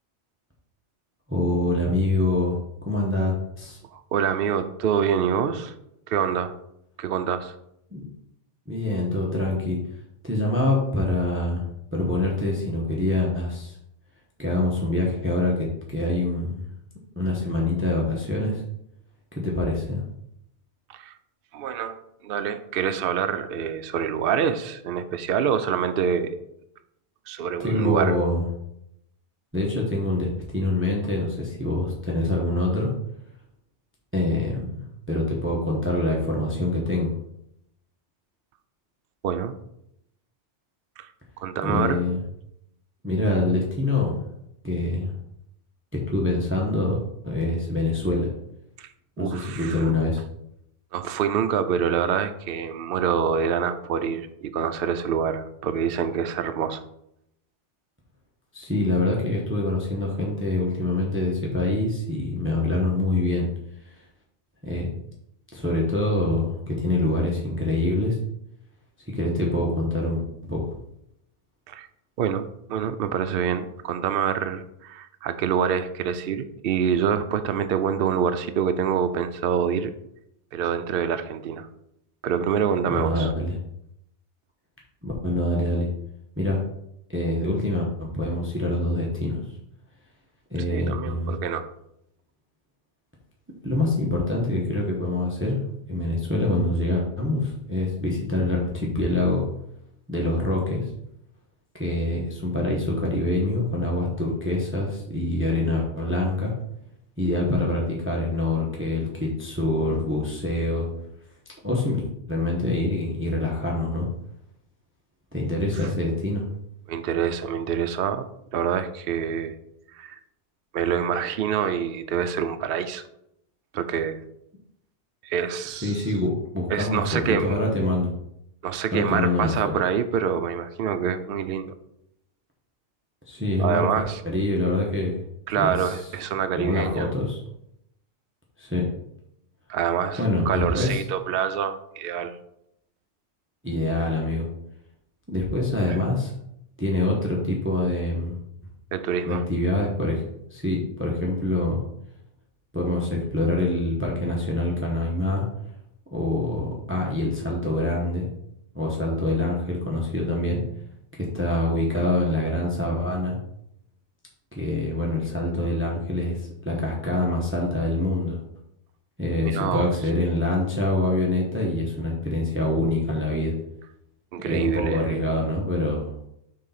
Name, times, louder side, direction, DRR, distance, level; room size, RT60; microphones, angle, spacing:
voice 1, 1.3-2.6 2.8-3.8 7.9-8.1 8.7-9.8 10.2-13.7 14.4-16.6 17.2-18.6 19.3-20.0 27.6-28.4 29.5-32.9 34.1-34.8 35.1-37.1 41.6-42.2 43.0-44.2 44.6-45.1 45.9-47.0 47.2-48.3 49.2-50.2 58.5-63.5 63.8-63.9 64.6-64.9 65.5-68.2 69.1-70.7 82.9-83.5 85.0-85.9 86.4-86.6 87.1-89.4 90.5-91.4 93.6-95.6 95.9-99.5 100.1-100.9 101.7-106.5 107.2-110.9 111.6-112.0 112.3-114.1 115.3-116.4 125.7-128.1 128.9-129.7 133.3-133.9 134.2-135.2 135.5-136.1 136.5-137.4 138.6-138.8 140.2-141.0 143.6-144.5 145.3-146.3 146.8-148.4 149.2-150.2 150.5-151.8 152.7-155.4 156.1-158.3 158.7-160.6 161.2-163.4 164.5-168.4 169.2-173.5 174.4-176.1, left 2 dB, 10° right, -2 dB, 1.0 m, -25 dB
voice 2, 3.9-5.7 6.1-6.5 7.0-7.5 20.9-21.1 21.5-22.0 22.2-26.3 27.3-28.2 39.2-39.5 41.0-41.1 41.4-42.0 48.8-48.9 49.2-49.9 50.9-56.8 71.7-71.9 72.2-79.9 80.5-81.7 82.2-83.3 90.7-91.7 116.9-119.5 119.9-120.2 120.7-123.0 123.7-124.2 125.2-126.0 126.7-127.5 128.6-131.7 133.6-134.2 135.5-137.1 139.7-142.4 148.9-149.4 169.4-169.9 174.3-175.0, right 8 dB, 60° right, 9 dB, 0.7 m, -26 dB
6.4 x 3.9 x 5.7 m, 0.77 s
omnidirectional pair, 1.2 m